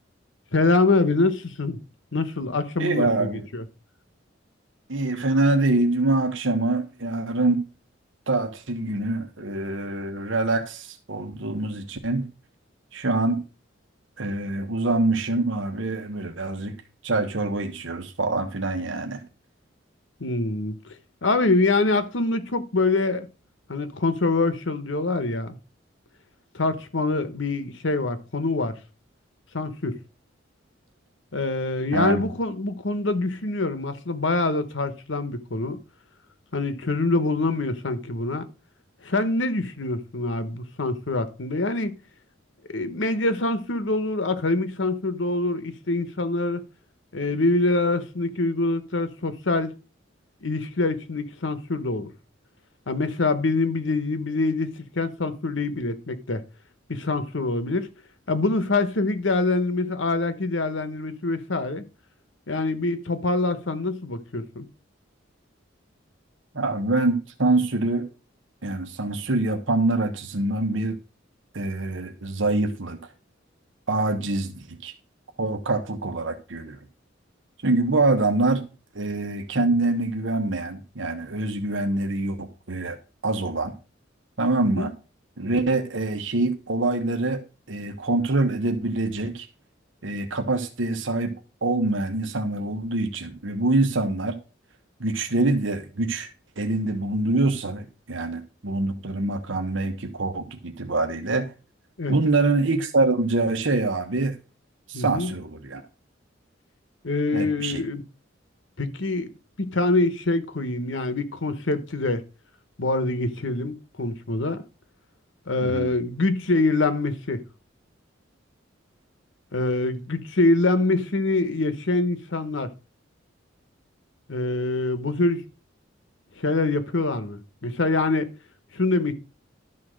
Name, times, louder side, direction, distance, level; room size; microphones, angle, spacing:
voice 1, 0.5-1.8 2.1-3.6 20.2-20.8 21.2-23.3 23.7-25.6 26.5-28.7 29.5-29.9 31.3-35.8 36.5-38.5 39.0-41.9 42.7-46.6 47.1-49.7 50.4-52.1 52.9-56.4 56.9-57.9 58.3-61.8 62.5-64.7 84.7-84.9 102.0-102.1 104.9-105.3 107.0-108.0 108.8-109.3 109.6-112.2 112.8-114.6 115.5-117.4 119.5-122.7 124.3-125.4 126.4-128.3 128.7-129.1, left 2 dB, 75° left, 1.1 m, -25 dB
voice 2, 2.8-3.4 4.9-7.6 8.3-12.3 12.9-13.4 14.2-16.8 17.0-19.2 31.9-32.2 66.5-68.1 68.6-71.0 71.5-73.0 73.9-74.9 75.4-76.8 77.6-78.6 78.9-83.0 83.2-83.7 84.4-84.9 85.4-87.4 87.7-89.5 90.0-91.3 91.6-94.4 95.0-96.3 96.6-101.5 102.1-104.3 104.9-105.8 107.3-107.8 115.6-115.9, right 2 dB, 85° right, 1.3 m, -25 dB
12.5 x 4.2 x 6.4 m
head